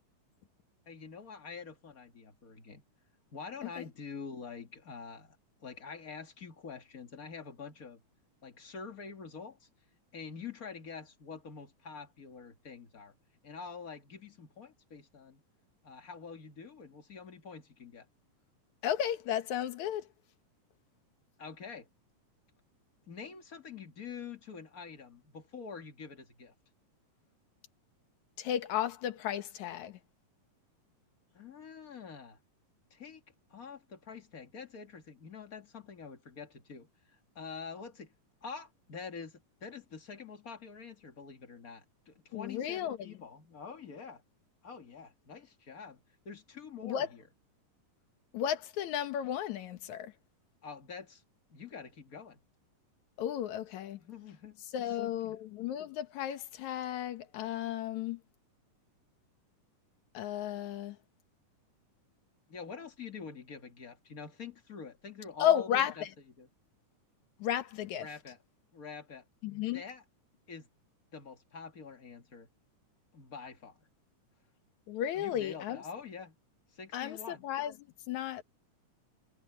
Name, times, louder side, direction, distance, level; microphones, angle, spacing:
voice 1, 0.9-2.8 3.3-5.4 5.6-8.0 8.4-9.7 10.1-13.1 13.4-15.4 15.8-18.1 21.4-21.9 23.1-26.5 31.3-32.4 32.9-33.2 33.5-38.1 38.4-44.2 44.6-46.0 46.3-47.2 50.6-51.2 51.5-52.4 53.9-55.4 62.5-65.7 66.0-66.1 66.4-66.5 68.0-68.4 68.7-69.3 69.7-70.0 70.5-70.7 71.1-72.5 73.1-73.9 75.1-76.4 76.7-77.4, left 5 dB, 30° left, 2.0 m, -46 dB
voice 2, 18.8-20.1 28.4-30.0 42.3-43.1 46.8-47.1 48.3-50.1 53.2-54.0 54.7-58.2 60.1-61.0 65.4-66.1 67.4-68.1 69.4-69.8 74.9-75.8 76.9-77.7 78.1-78.4, left 10 dB, 65° left, 2.4 m, -33 dB
omnidirectional pair, 3.8 m